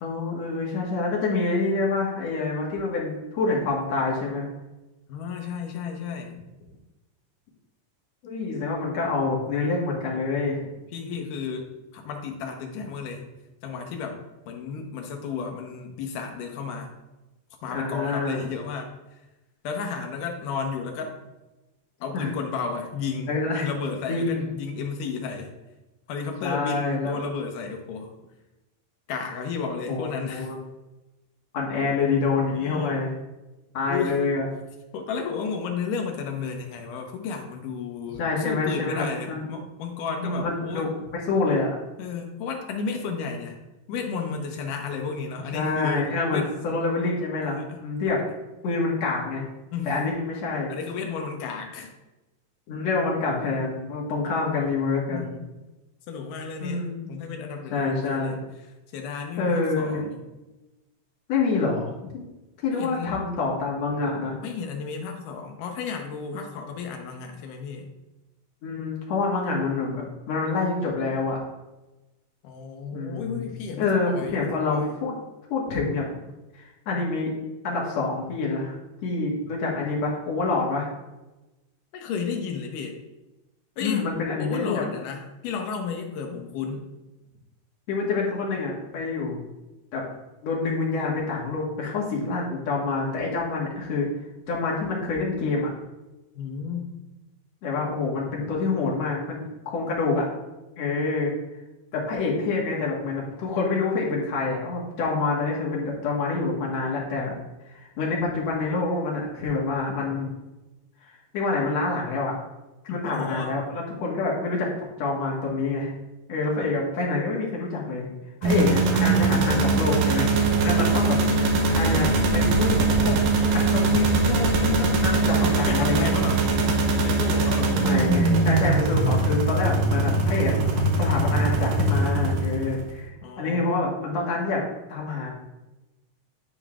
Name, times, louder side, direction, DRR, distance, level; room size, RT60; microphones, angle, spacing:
voice 1, 0.0-4.4 8.2-10.6 17.7-18.4 22.1-22.3 23.3-23.7 24.1-24.5 26.4-27.2 29.9-30.6 31.5-33.1 33.7-34.5 38.2-39.5 40.2-41.8 45.5-48.2 48.6-49.5 49.8-50.7 52.7-55.3 56.6-57.1 57.7-58.3 59.4-60.0 61.3-62.2 62.6-64.4 68.6-71.4 72.9-73.4 73.8-75.1 75.5-76.1 76.5-77.3 77.6-78.8 79.0-80.9 83.8-84.8 87.9-89.4 89.9-90.0 90.4-94.1 94.5-95.7 97.6-100.2 100.8-101.3 101.9-107.3 107.7-110.3 111.0-112.4 112.9-114.7 115.0-115.9 116.3-118.1 118.4-121.4 121.7-123.2 123.5-126.1 127.8-133.1 133.4-134.6 134.9-135.3, left 3 dB, 55° left, -3 dB, 2.3 m, -27 dB
voice 2, 5.1-6.4 10.6-11.7 11.9-13.3 13.6-14.2 14.5-16.9 17.6-18.9 19.6-21.1 22.0-25.5 26.1-28.1 29.1-30.5 32.5-33.0 33.9-34.3 34.9-40.8 42.0-43.6 43.9-46.5 47.4-47.8 49.7-50.0 50.7-51.9 55.1-55.5 56.1-56.8 57.1-58.4 58.9-60.2 62.7-63.2 64.4-67.9 72.4-74.9 81.9-83.0 83.8-84.1 84.4-86.9 96.4-96.9 112.9-113.5 125.4-126.5 127.0-127.8 133.2-133.8, left 5 dB, 75° left, 3 dB, 2.3 m, -33 dB
sound 1, 118.4-132.9, right 3 dB, 75° right, 1.7 m, -22 dB
10.5 x 4.5 x 2.4 m, 1.0 s
omnidirectional pair, 4.0 m